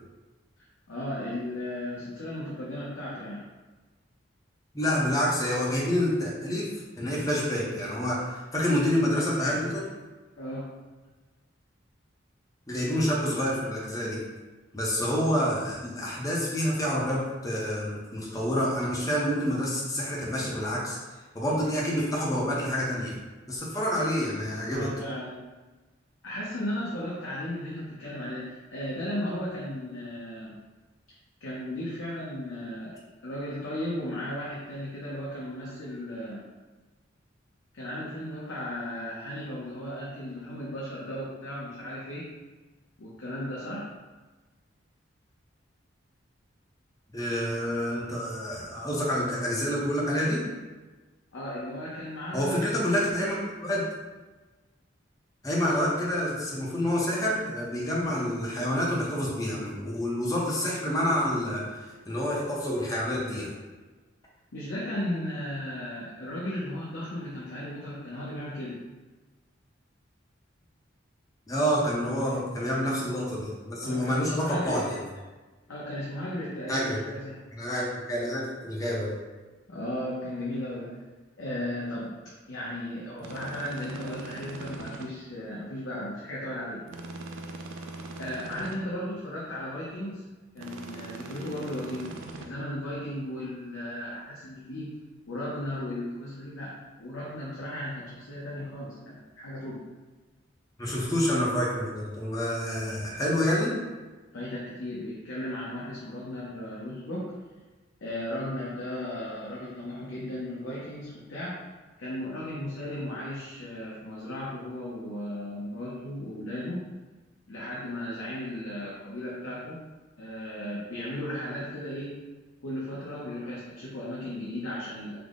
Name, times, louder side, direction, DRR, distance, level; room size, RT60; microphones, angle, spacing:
voice 1, 0.9-3.5 10.4-10.7 24.7-25.4 26.2-30.6 31.4-36.5 37.7-42.3 43.0-43.9 51.3-52.9 64.5-68.8 72.2-72.4 73.8-74.8 75.7-77.4 79.7-81.0 81.4-82.2 82.5-86.8 88.2-90.2 90.5-95.0 95.3-99.8 104.3-107.3 108.0-111.6 112.0-116.9 117.5-119.8 120.2-122.2 122.6-125.2, left 1 dB, 85° left, -6 dB, 0.6 m, -35 dB
voice 2, 4.7-6.7 7.0-9.9 12.7-14.2 14.7-21.0 21.3-23.1 23.5-24.9 47.1-50.4 52.3-53.8 55.4-61.7 62.1-63.5 71.5-75.0 76.7-77.0 77.5-79.2 100.8-103.8, equal, 20° left, -4 dB, 0.6 m, -28 dB
sound 1, 83.2-85.1 86.9-88.8 90.6-92.5, right 3 dB, 80° right, 0.4 m, -41 dB
3.4 x 2.0 x 3.6 m, 1.2 s
head